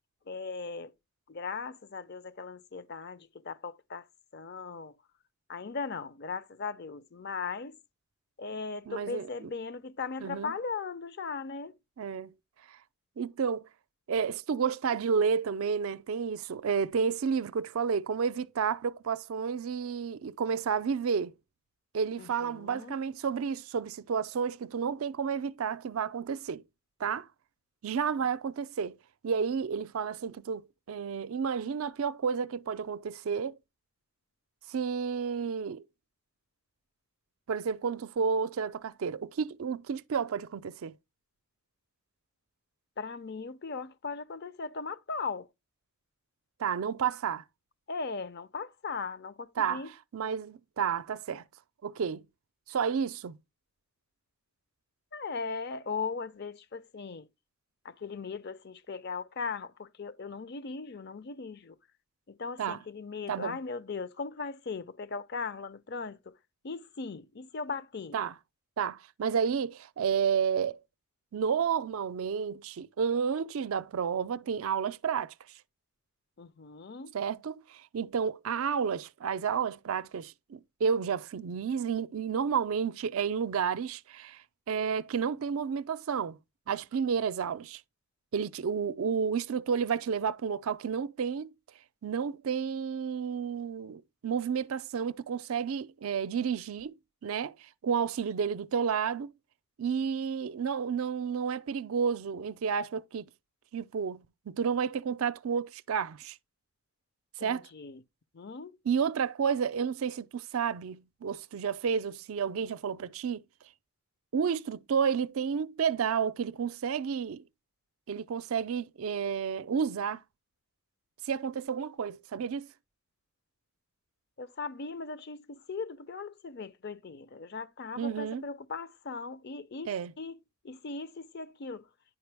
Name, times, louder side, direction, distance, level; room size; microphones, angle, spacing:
voice 1, 0.3-0.9 1.3-4.1 4.3-5.0 5.5-7.8 8.4-11.7 22.2-23.0 28.2-28.3 43.0-45.5 47.9-49.9 55.1-57.3 57.8-61.8 62.3-66.4 66.6-68.2 76.4-77.1 107.4-108.0 108.3-108.8 124.4-130.4 130.6-131.9, left 4 dB, 50° left, 0.6 m, -38 dB
voice 2, 8.9-9.5 10.2-10.5 12.0-12.3 12.7-12.8 13.2-13.7 14.1-21.3 21.9-26.6 27.0-27.3 27.8-29.0 29.2-33.6 34.7-35.8 37.5-41.0 46.6-47.4 49.6-49.8 50.1-51.4 51.8-52.3 52.7-53.4 62.6-62.8 63.3-63.6 68.1-68.3 68.8-70.8 71.3-75.3 77.1-86.4 86.7-87.8 88.3-91.5 92.0-96.9 97.2-99.3 99.8-103.3 103.7-106.4 107.4-107.7 108.9-113.4 114.3-117.4 118.1-120.2 121.2-122.7 128.0-128.4 129.9-130.1, right 6 dB, 75° right, 0.4 m, -31 dB
9.8 x 5.2 x 3.4 m
head